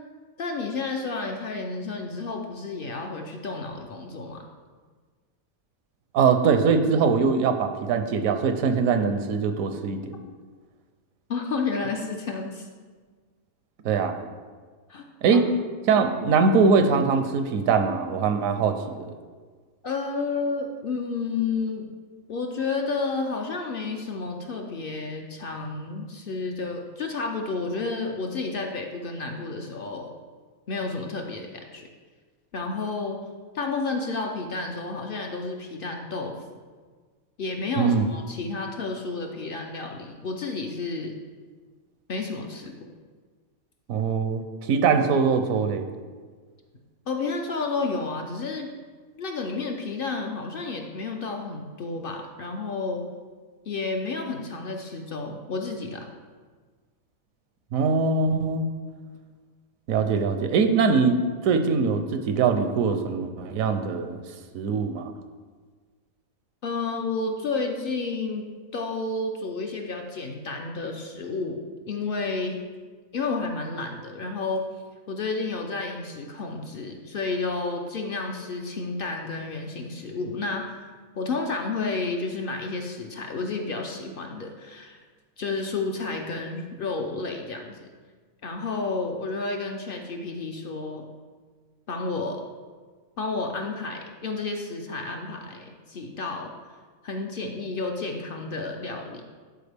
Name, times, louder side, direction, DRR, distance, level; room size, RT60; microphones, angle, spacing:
voice 1, 0.4-4.5 11.3-12.7 14.9-15.0 19.8-21.9 22.3-30.1 30.7-31.9 32.5-33.2 33.5-36.4 37.4-41.1 42.1-42.8 47.1-48.7 49.2-53.0 53.7-56.1 66.6-72.6 73.1-74.6 75.1-85.0 85.4-87.9 88.4-91.0 91.9-92.4 93.2-96.5 97.0-99.2, left 3 dB, 55° left, 3 dB, 0.6 m, -31 dB
voice 2, 6.1-10.2 13.8-14.2 15.2-15.5 15.9-19.1 37.8-38.0 43.9-45.9 57.7-58.7 59.9-64.2 64.5-65.1, right 5 dB, 80° right, 8 dB, 1.0 m, -22 dB
11.5 x 4.5 x 3.4 m, 1.5 s
omnidirectional pair, 1.5 m